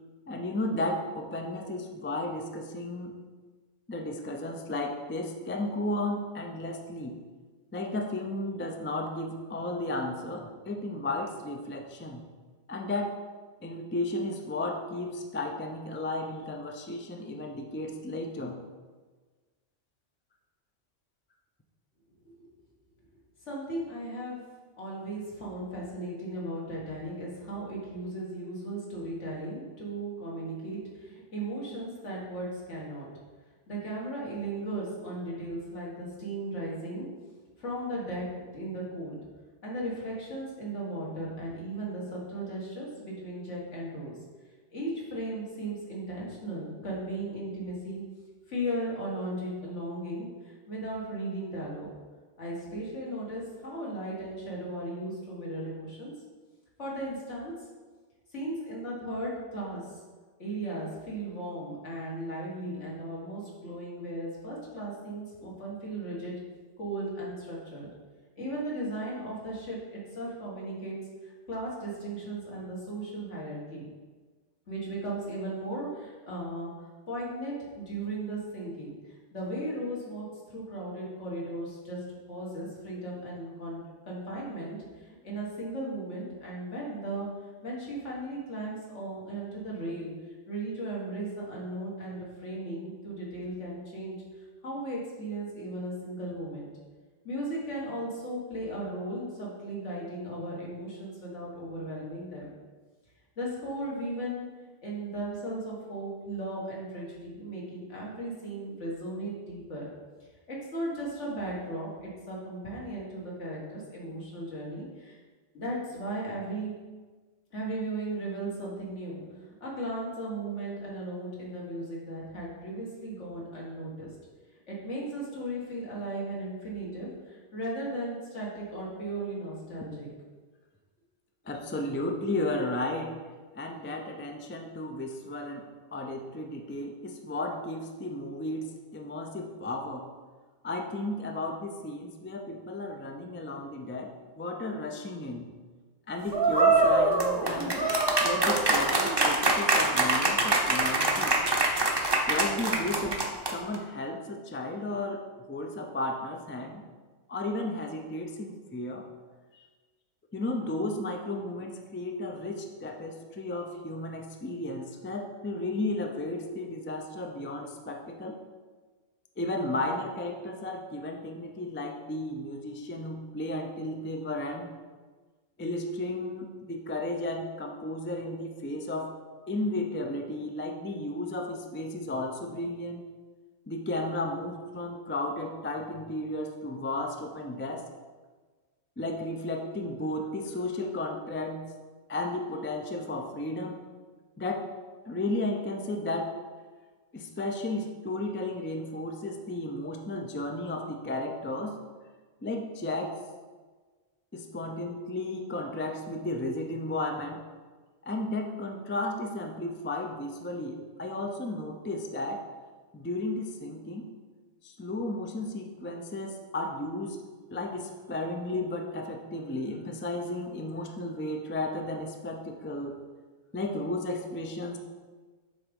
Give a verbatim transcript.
And you know that openness is why discussing the discussions like this can go on endlessly. Like the film does not give all the answer, it invites reflection. And that invitation is what keeps Titanic alive in conversation even decades later. Something I have always found fascinating about Titanic is how it uses usual storytelling to communicate emotions that words cannot. The camera lingers on details like the steam rising from the deck in the cold, and the reflections in the water, and even the subtle gestures between Jack and Rose. Each frame seems intentional, conveying intimacy, fear, or longi- longing without needing dialogue. I especially notice how light and shadow are used to mirror emotions. For the instance, scenes in the third class areas feel warm and lively and almost glowing, whereas first class scenes often feel rigid, cold, and structured. Even the design of the ship itself communicates class distinctions and the social hierarchy, which becomes even more uh, poignant during the sinking. The way Rose walks through crowded corridors just pauses freedom and con- confinement in a single moment, and when the when she finally climbs o- onto the rail, ready to embrace the unknown, and the framing to detail can change how we experience even a single moment. Music can also play a role, subtly guiding our emotions without overwhelming them. The score woven in themselves of hope, love, and tragedy, making every scene resonate deeper. It's not just a backdrop, it's a companion to the character's emotional journey. That's why every every viewing reveals something new. A glance, a movement, and a note in the music that had previously gone unnoticed. It makes the story feel alive and infinitive rather than static or purely nostalgic. Absolutely, you are right. And that attention to visual and auditory detail is what gives the movie its immersive power. I think about the scenes where people are running along the deck, water rushing in, and the chaos surrounding them, yet the center focuses on moments of humanity. Like the way some- someone helps a child or holds a partner's hand or even hesitates in fear. You know, those micro moments create a rich tapestry of human experience that really elevates the disaster beyond spectacle. Even minor characters are given dignity, like the musician who play until they were end, illustrating the courage and composure in the face of inevitability. Like the use of space is also brilliant. The camera moves from crowded tight interiors to vast open desks, like reflecting both the social contracts and the potential for freedom. That really, I can say that special storytelling reinforces the emotional journey of the characters. Like Jack's spontaneously contrasts with the rigid environment, and that contrast is amplified visually. I also noticed that during the sinking, slow motion sequences are used like sparingly but effectively, emphasizing emotional weight rather than spectacle. Like Rose expressions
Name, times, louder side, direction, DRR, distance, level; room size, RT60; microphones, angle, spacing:
voice 1, 0.3-3.1 3.9-7.1 7.7-12.2 12.7-13.2 13.6-18.6 131.5-133.2 133.5-140.1 140.6-145.5 146.1-147.8 148.2-151.4 152.3-153.2 153.5-156.8 157.3-159.1 160.3-168.4 169.4-174.7 175.6-179.1 179.5-183.0 183.7-187.9 189.0-191.6 192.1-193.8 194.4-194.7 195.1-196.3 197.1-201.8 202.4-203.1 204.3-207.4 208.0-212.5 212.9-214.1 214.6-217.2 217.5-223.0 223.5-224.8, left 2 dB, 20° left, 3 dB, 0.3 m, -34 dB
voice 2, 23.4-24.5 24.8-33.1 33.7-37.2 37.6-39.2 39.6-44.2 44.7-48.0 48.5-51.9 52.4-56.1 56.8-57.5 58.3-59.9 60.4-66.4 66.8-67.9 68.4-73.9 74.7-78.9 79.3-87.3 87.6-90.1 90.5-94.2 94.6-96.7 97.2-102.5 103.4-104.5 104.8-109.8 110.5-115.2 115.5-116.8 117.5-124.1 124.7-130.1, right 1 dB, 80° left, -4 dB, 2.0 m, -36 dB
sound 1, 146.3-153.8, right 2 dB, 25° right, 0.6 m, -24 dB
7.7 x 3.6 x 5.3 m, 1.4 s
omnidirectional pair, 1.2 m